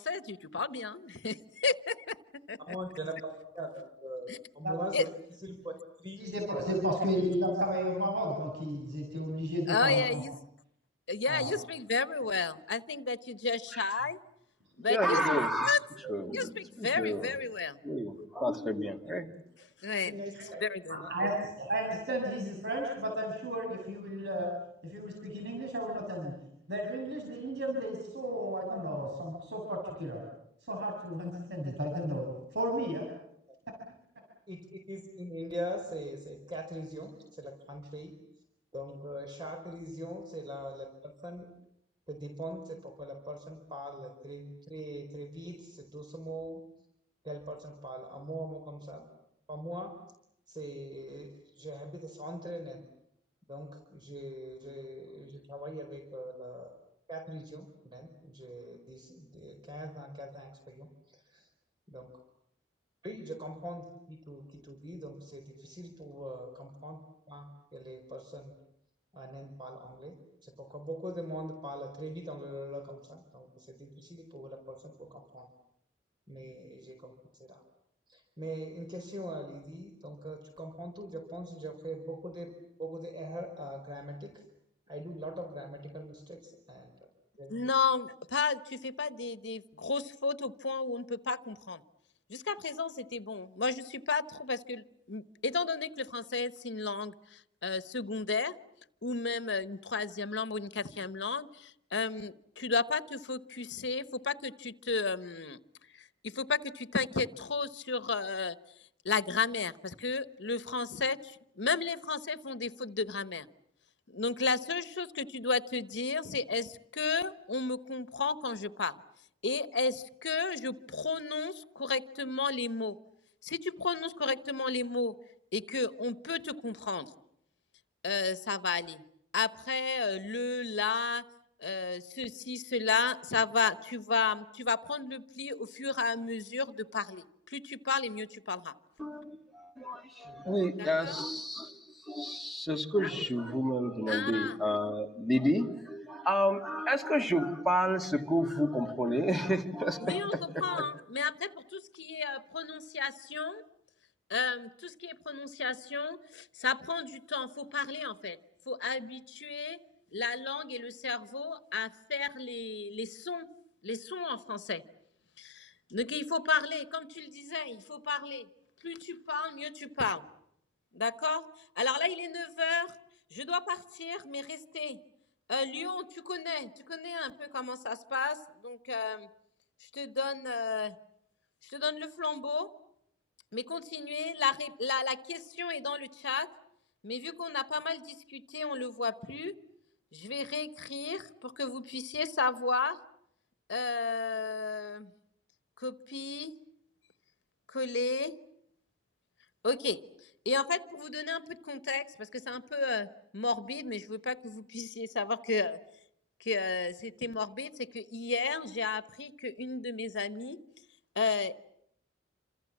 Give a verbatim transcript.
Tu, tu parles bien. C'est parce qu'il a travaillé au Maroc, donc ils étaient obligés de... Oh, yeah, you, yeah, you speak very well. I think that you're just shy, but yeah, you, speak, you speak very, very well. Pas très bien. Right, it's very good. I, I understand he's French, but I'm sure if you will, uh, if you will speak in English, I will not tell him. The English, the Indian, they is so, I don't know, some, so particular. So hard to understand it, I don't know. For me, yeah? it, it is in India, c'est quatre régions, c'est la country. Donc, euh, chaque région, c'est la, la personne, ça dépend, c'est pourquoi la personne parle très, très, très vite, c'est doucement, quelle personne parle un mot, un mot comme ça. Pour moi, c'est, j'habite à Centre-Net. Donc, je, je, je travaille avec euh, la quatre régions, j'ai quinze ans, quinze ans d'expérience. Donc, oui, je comprends qui tu, qui tu dis, donc c'est difficile pour euh, comprendre que les personnes euh, parlent anglais. C'est pourquoi beaucoup de monde parle très vite anglais comme ça, donc c'est difficile pour la personne pour comprendre. Mais j'ai compris cela. Mais une question à Lydie, donc tu comprends tout, je pense que j'ai fait beaucoup de beaucoup de erreurs uh, grammatiques. I do lot of grammatical mistakes and non, pas, tu fais pas des, des grosses fautes au point où on ne peut pas comprendre. Jusqu'à présent, c'était bon. Moi, je suis pas trop parce que, étant donné que le français c'est une langue euh, secondaire ou même une troisième langue ou une quatrième langue, euh, tu dois pas te focuser. Faut pas que tu te euh, Il faut pas que tu t'inquiètes trop sur euh, la grammaire, parce que le français, tu, même les Français font des fautes de grammaire. Donc la seule chose que tu dois te dire, c'est est-ce que on me comprend quand je parle et est-ce que je prononce correctement les mots. Si tu prononces correctement les mots et que on peut te comprendre, euh, ça va aller. Après euh, le, la. Euh, ceci, cela, ça va, tu vas, tu vas prendre le pli au fur et à mesure de parler. Plus tu parles et mieux tu parleras. Oui, euh, c'est ce que je vous me demandais, ah. euh, Lydie. Euh, Est-ce que je parle ce que vous comprenez? Oui, on comprend. Hein. Mais après, pour tout ce qui est euh, prononciation, euh, tout ce qui est prononciation, ça prend du temps. Faut parler en fait. Faut habituer la langue et le cerveau à faire les, les sons, les sons en français. Donc, il faut parler. Comme tu le disais, il faut parler. Plus tu parles, mieux tu parles. D'accord? Alors là, il est neuf heures. Je dois partir, mais restez. Euh, Lyon, tu connais. Tu connais un peu comment ça se passe. Donc, euh, je te donne, euh, je te donne le flambeau. Mais continuez. La, la, la question est dans le chat. Mais vu qu'on a pas mal discuté, on ne le voit plus. Je vais réécrire pour que vous puissiez savoir. Euh, copie, coller. Ok. Et en fait, pour vous donner un peu de contexte, parce que c'est un peu euh, morbide, mais je ne veux pas que vous puissiez savoir que, que euh, c'était morbide, c'est que hier, j'ai appris qu'une de mes amies, euh,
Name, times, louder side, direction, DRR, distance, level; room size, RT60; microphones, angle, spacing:
voice 1, 0.0-2.1 2.5-2.6 4.3-4.4 4.9-5.1 9.7-10.3 11.1-14.2 14.8-15.2 15.6-15.8 16.3-17.8 19.8-20.1 20.6-21.0 87.5-91.8 92.3-98.5 99.0-105.6 106.2-108.6 109.0-113.5 114.1-118.9 119.4-123.0 123.4-125.1 125.5-127.1 128.0-129.0 129.3-131.2 131.6-138.7 140.8-141.2 143.0-143.1 144.1-144.6 150.0-153.6 154.3-158.4 158.7-159.8 160.1-163.5 163.8-164.8 165.4-168.5 168.8-170.2 170.9-171.4 171.8-172.9 173.3-175.0 175.5-179.3 179.9-181.0 181.6-182.7 183.5-186.5 187.0-189.5 190.1-193.0 193.7-195.1 195.8-196.5 197.7-198.3 199.6-200.0 200.4-205.8 206.4-210.6 211.2-211.6, left 4 dB, 75° left, 13 dB, 1.1 m, -33 dB
voice 2, 2.7-4.3 4.5-5.1 5.4-6.2 7.1-7.5 20.1-20.6 21.0-21.3 21.9-22.2 34.5-34.6 34.9-38.2 38.7-41.5 42.1-46.6 47.2-49.0 49.5-49.9 50.5-52.8 53.5-56.7 57.1-61.5 61.9-62.1 63.0-67.0 67.3-68.5 69.1-70.1 70.4-75.5 76.3-77.6 78.1-82.5 82.8-84.4 84.9-86.9 87.4-87.6 140.2-140.6 143.1-143.3, equal, 25° right, 4 dB, 4.6 m, -42 dB
voice 3, 6.2-10.2 11.3-11.5 20.3-20.4 20.9-24.5 24.8-26.3 26.7-30.2 30.6-32.3 32.5-33.0, equal, 65° right, 1 dB, 6.8 m, -33 dB
voice 4, 14.9-15.8 16.0-16.5 16.8-17.3 17.8-19.3 139.0-141.8 142.1-150.9, equal, ahead, 5 dB, 2.2 m, -31 dB
29.0 x 27.0 x 7.4 m, 0.75 s
head